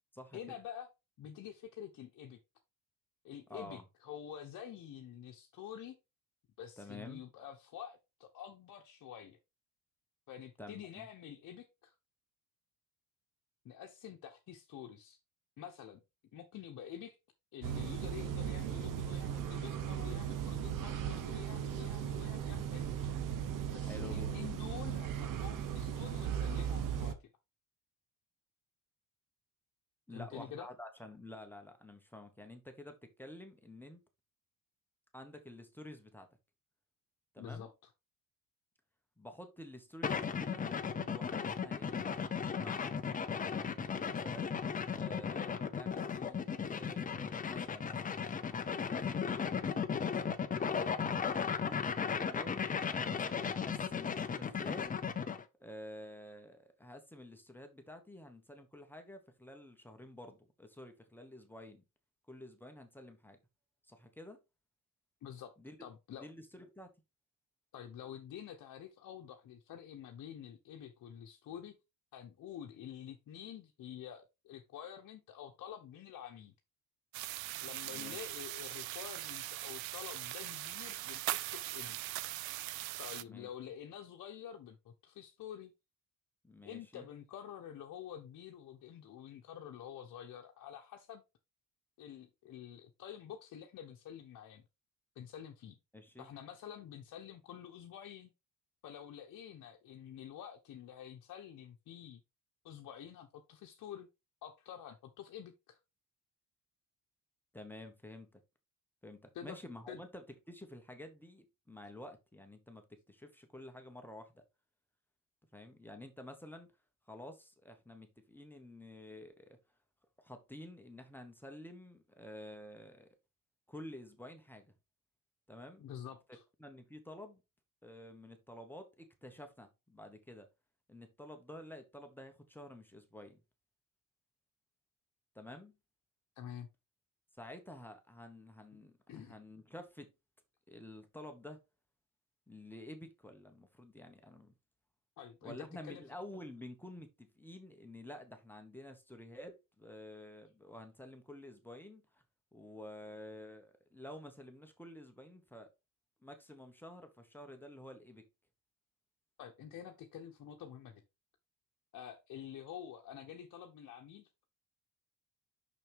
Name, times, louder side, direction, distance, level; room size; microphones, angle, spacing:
voice 1, 0.3-0.9 1.2-2.4 3.2-6.0 6.6-9.4 10.3-11.9 13.6-15.2 15.6-16.0 16.3-17.2 17.5-23.1 23.7-27.3 30.1-30.7 37.4-37.7 42.8-43.0 65.2-65.5 65.8-66.3 67.7-71.8 72.1-76.5 77.6-82.2 83.0-85.7 86.6-91.2 92.0-94.6 95.1-95.8 96.2-98.3 98.8-102.2 102.6-104.1 104.4-105.8 109.3-109.6 109.9-110.0 125.8-126.4 136.4-136.7 138.7-139.3 145.2-146.0 159.4-161.0 161.9-164.5, left 9 dB, 55° left, 1.1 m, -48 dB
voice 2, 3.5-3.8 6.8-7.2 10.6-11.1 23.8-24.3 30.1-34.0 35.1-36.3 37.3-37.7 39.2-42.0 42.5-42.9 43.4-44.6 44.9-46.4 46.7-49.8 50.6-55.0 55.6-61.8 62.3-63.4 63.9-64.4 65.6-65.7 66.1-66.9 77.9-78.2 83.2-83.5 86.4-87.1 95.9-96.3 107.5-108.4 109.0-114.4 115.5-116.7 117.1-119.6 120.2-123.2 123.7-124.7 125.5-125.8 126.6-127.4 127.8-130.5 130.9-133.4 135.3-135.8 137.3-140.1 140.7-141.6 142.5-144.5 145.4-152.2 152.5-155.7 156.2-158.3, left 1 dB, 5° left, 1.1 m, -51 dB
sound 1, 17.6-27.1, right 9 dB, 60° right, 0.9 m, -37 dB
sound 2, 40.0-55.4, left 6 dB, 25° left, 0.6 m, -36 dB
sound 3, 77.1-83.2, right 17 dB, 80° right, 0.5 m, -40 dB
6.3 x 6.1 x 3.5 m
cardioid pair, 135°, 36 cm